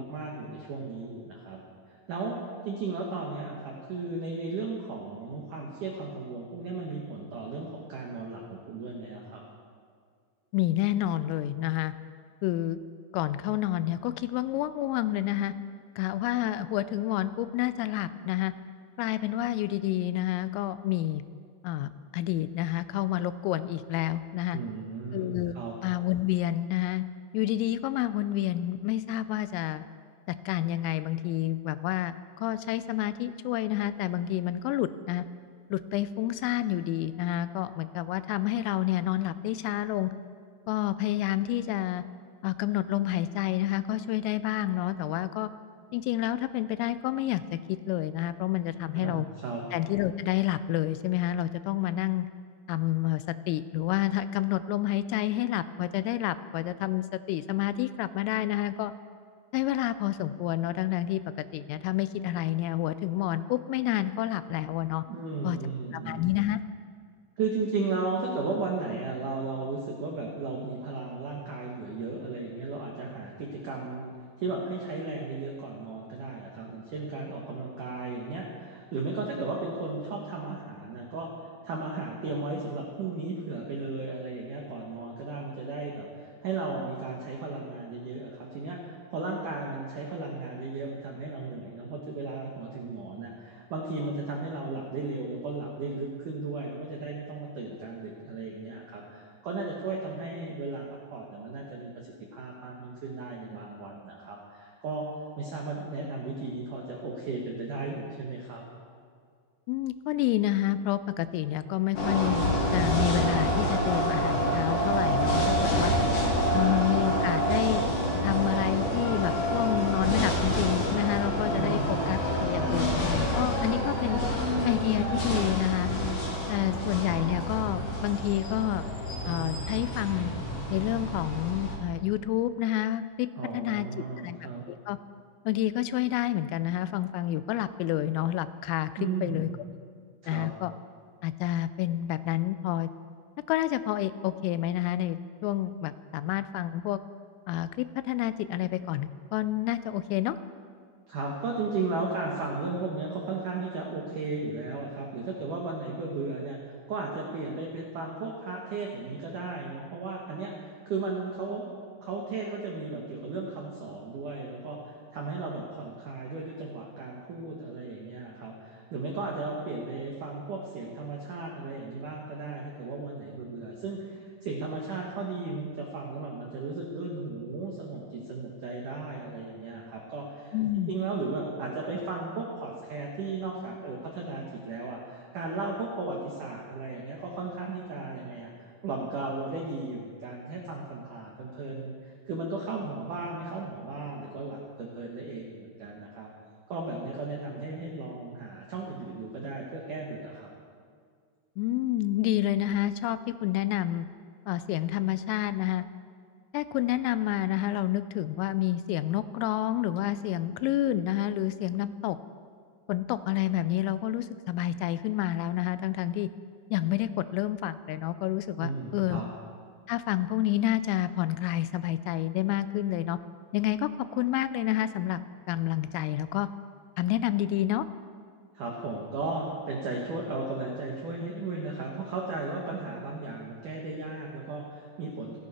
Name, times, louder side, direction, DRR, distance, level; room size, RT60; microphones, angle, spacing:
voice 1, 0.0-1.6 2.1-2.4 2.7-9.4 24.5-25.8 48.9-49.7 65.1-66.2 67.4-81.3 81.6-100.9 101.1-101.9 102.3-105.1 105.4-108.7 115.6-116.6 121.6-122.0 133.4-134.6 139.0-139.6 140.2-140.5 151.1-161.7 162.0-180.6 180.9-196.3 196.7-200.5 218.6-219.3 228.5-235.4, right 3 dB, 80° right, -1 dB, 1.8 m, -35 dB
voice 2, 10.5-11.9 12.4-12.8 13.1-15.5 16.0-18.5 19.0-21.2 21.6-24.6 25.1-25.5 25.8-27.0 27.3-29.8 30.3-35.2 35.7-40.1 40.7-42.0 42.4-45.5 45.9-49.3 49.7-52.3 52.7-58.9 59.5-65.0 65.4-65.6 65.9-66.6 109.7-115.9 116.5-117.8 118.2-121.8 122.1-124.2 124.7-125.9 126.5-128.8 129.3-130.3 130.7-133.3 133.5-133.9 134.2-135.0 135.5-138.9 139.2-139.5 140.3-140.7 141.2-142.9 143.5-147.0 147.5-150.4 180.5-180.9 201.6-204.1 204.5-205.8 206.5-212.2 212.9-216.3 216.7-219.2 219.9-223.2 223.5-225.2 225.5-226.5 227.0-227.9, left 14 dB, 85° left, 14 dB, 3.1 m, -29 dB
sound 1, 111.9-131.8, equal, 55° left, 1.8 m, -28 dB
28.0 x 11.0 x 4.3 m, 2.1 s
omnidirectional pair, 6.0 m